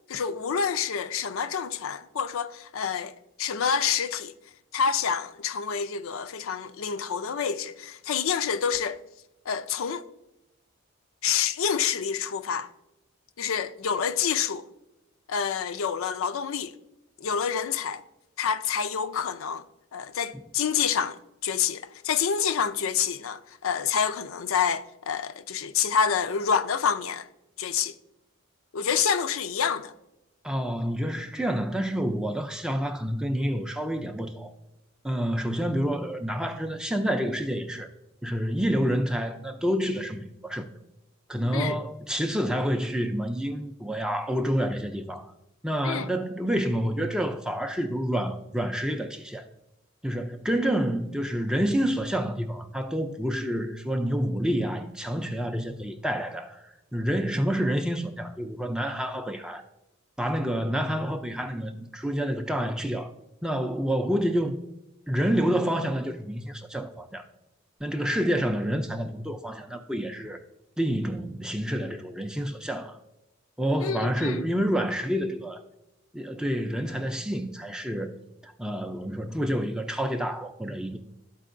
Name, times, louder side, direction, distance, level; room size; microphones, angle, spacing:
voice 1, 0.1-4.3 4.7-9.0 9.5-10.0 11.2-12.7 13.4-14.6 15.3-16.7 17.2-18.0 18.4-19.6 19.9-27.3 27.6-27.9 28.7-29.9 41.5-41.8 45.8-46.1 73.8-74.4, left 7 dB, 75° left, 0.4 m, -27 dB
voice 2, 30.4-34.5 35.0-37.9 38.2-40.6 41.3-45.3 45.6-49.5 50.0-59.6 60.2-63.1 63.4-64.6 65.1-67.3 67.8-70.4 70.8-73.0 73.6-75.6 76.1-78.2 78.4-81.0, equal, 5° right, 0.4 m, -28 dB
12.5 x 4.4 x 2.5 m
head